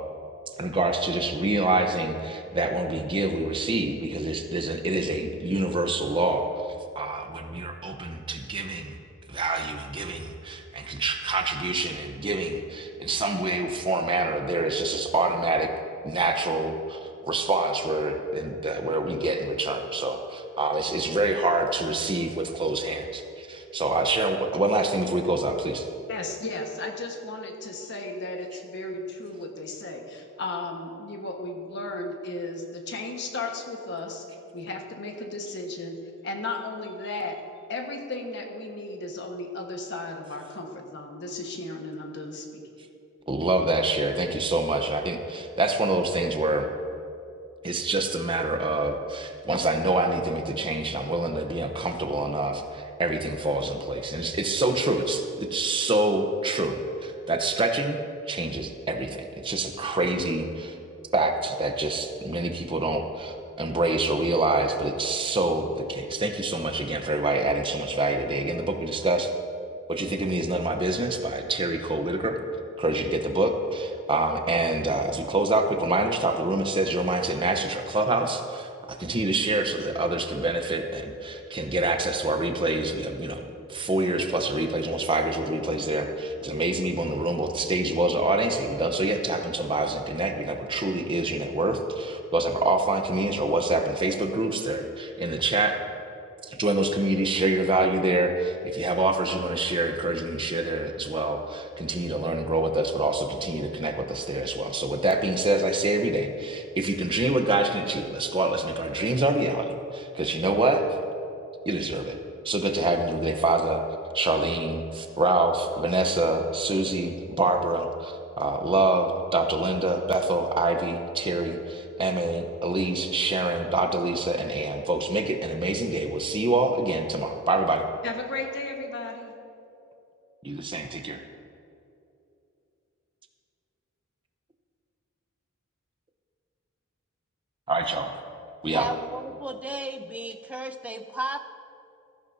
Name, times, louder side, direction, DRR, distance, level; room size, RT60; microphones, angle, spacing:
voice 1, 0.6-6.5 7.0-9.0 9.3-15.7 16.0-25.9 43.3-46.7 47.6-58.0 58.3-60.8 61.1-69.3 69.9-72.4 72.8-83.4 83.7-95.8 96.4-110.9 111.7-112.2 112.4-113.8 114.1-127.9 130.4-131.2 137.7-138.1 138.6-138.9, right 2 dB, 25° right, 5 dB, 0.8 m, -26 dB
voice 2, 26.1-34.2 34.5-36.0 36.2-37.4 37.7-42.6 128.0-129.3, left 2 dB, 55° left, 3 dB, 1.4 m, -35 dB
voice 3, 138.7-141.4, right 1 dB, 5° right, 8 dB, 0.4 m, -33 dB
16.5 x 14.0 x 2.7 m, 2.8 s
head